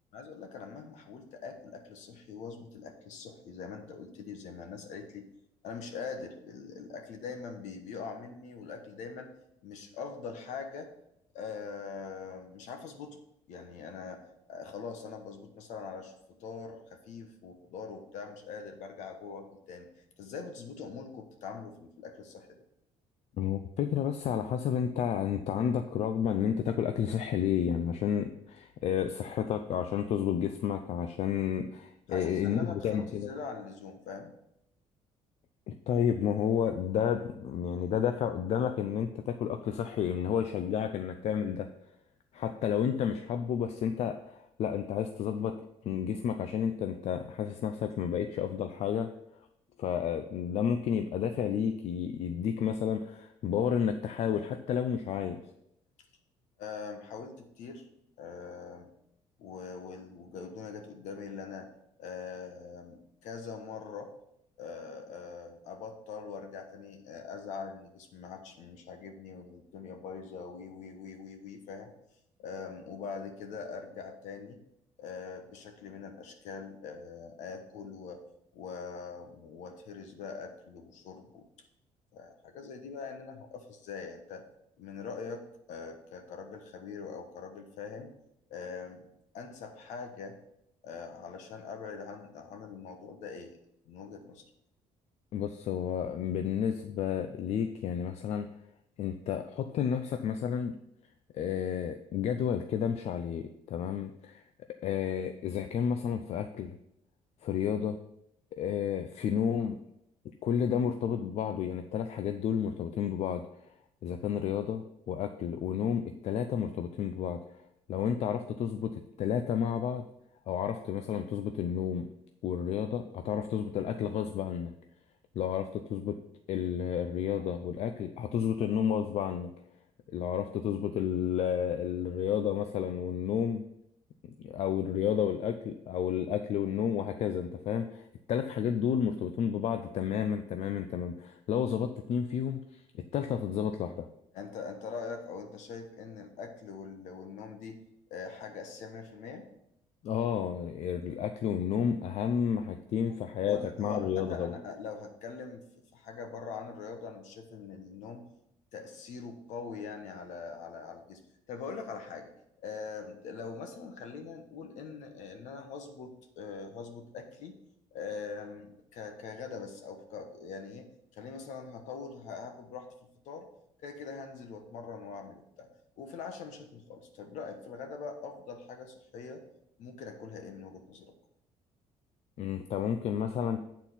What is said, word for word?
أنا عايز اقول لك انا مهما حاولت اكل اكل صحي واظبط الاكل الصحي زي ما انت قلت لي وزي ما الناس قالت لي، انا مش قادر. ال- الاكل دايما بي- بيقع مني، والاكل دايما مش افضل حاجه. آه، مش عارف اظبطه يعني. انا آه، خلاص انا بظبط مثلا على فطار خفيف وخضار وبتاع، مش قادر برجع جوه اكل تاني. انت ازاي بتظبطوا اموركم بتتعاملوا في في الاكل الصحي ده؟ الفكرة بس على حسب انت انت عندك رغبة ان انت تاكل اكل صحي ليه، يعني عشان آه، صحتك، عشان تظبط جسمك، عشان آه، حاسس ان الناس انا بتعمل تخنت كده. زياده عن اللزوم، فاهم؟ طيب ما هو ده، يعني ده دافع قدامك ان انت تاكل اكل صحي، ان هو يشجعك انك تعمل ده حتى لو انت مش حابه. بس انت، لا انت عايز تظبط جسمك عشان انت انت حاسس نفسك ما بقتش افضل حاجة. فده ممكن يبقى دافع ليك، ي- يديك مثلا باور انك تحاول حتى لو مش عايز. آم، حاولت كتير. آم، و- وال- والجدولة جت قدامي اللي أنا آم، كذا مرة آه، آه، أبطل وأرجع تاني، آه، أزعل إن جسمي ما عادش مش عاجبني والدنيا بايظة وي وي وي وي وي فاهم. آم، وبعد كده أرجع تاني آه، بشكل من الأشكال، آه، آكل و و وأتهرس بقى أكل وشرب. فحاجة زي دي بقى إن أنا هوقفها إزاي يعني؟ أنت من رأيك آه، ك- كراجل خبير أو كراجل فاهم، آم، أنسب حاجة آه، علشان أبعد عن عن الموضوع ده إيه من وجهة نظرك؟ بص، هو بالنسبة ليك يعني مثلا انت حط لنفسك مثلا آه، جدول كده امشي عليه، تمام؟ آه، اذا كان مثلا في اكل، في رياضة، آه، في نوم، كل ده مرتبط ببعضه. يعني الثلاث حاجات دول مرتبطين ببعض. إذا كان رياضة وأكل ونوم، التلاتة مرتبطين ببعض. لو أنت عرفت تظبط التلاتة مع بعض، أو عرفت مثلا تظبط النوم والرياضة، هتعرف تظبط الأكل غصب عنك. لو عرفت تظبط ال- الرياضة والأكل، هتظبط النوم غصب عنك. لو عرفت تظبط ال- الرياضة مثلا والنوم، او الرياضه والاكل، او الاكل والنوم، وهكذا. انت فاهم؟ الثلاث حاجات دول مرتبطين ببعض تماما تماما تماما. لو ظبطت اتنين فيهم، التالتة هتتظبط لوحدها. أنت أنت رأيك أو أنت شايف إن الأكل وال- والنوم دي آه، حاجة أساسية مية في المية؟ اه، الاكل والنوم اهم حاجتين في هو حياتك هو مع عامة الرياضه طبعا. أنا لو هتكلم في في حاجة بره عن الرياضة، أنا مش شايف إن النوم تأثيره قوي يعني على على على الجسم. طب هقول لك على حاجة. آم، لو مثلا خلينا نقول إن إن أنا هظبط آه، هظبط أكلي آم، ك- كغدا بس، أو ك يعني إيه، خليني مثلا هطول ه- هاخد براحتي في الفطار، كده كده هنزل وأتمرن وأعمل وبتاع، وفي العشاء مش هاكل خالص. طب رأيك في الغدا بقى أفضل حاجة صحية ممكن آكلها إيه من وجهة نظرك؟ انت ممكن مثلا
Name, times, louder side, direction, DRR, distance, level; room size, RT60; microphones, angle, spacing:
voice 1, 0.1-5.2 5.6-9.3 9.6-10.9 11.3-13.2 13.5-19.9 20.2-22.6 32.1-34.3 56.6-57.9 58.2-58.9 59.4-61.7 62.0-64.1 64.6-71.9 72.4-74.6 75.0-78.2 78.5-81.5 82.1-84.4 84.8-88.1 88.5-89.1 89.3-90.4 90.8-93.6 93.8-94.4 144.3-147.8 148.1-149.5 153.5-155.7 155.9-158.3 158.7-161.2 161.5-162.3 162.6-167.6 167.9-170.9 171.2-173.5 173.8-175.7 176.0-179.5 179.8-181.1, left 5 dB, 75° left, 5 dB, 1.2 m, -43 dB
voice 2, 23.4-33.3 35.7-41.7 42.3-45.6 45.8-49.1 49.8-55.4 95.3-98.5 99.0-100.7 101.3-104.4 104.8-106.7 107.4-108.0 108.5-109.8 110.4-113.4 114.0-117.6 117.9-120.0 120.5-122.1 122.4-124.7 125.4-126.2 126.5-129.5 130.1-133.6 134.2-142.8 143.1-144.1 150.0-154.5 182.4-183.6, left 8 dB, 60° left, 7 dB, 0.5 m, -31 dB
8.2 x 4.4 x 5.6 m, 0.79 s
cardioid pair, 95°, 12 cm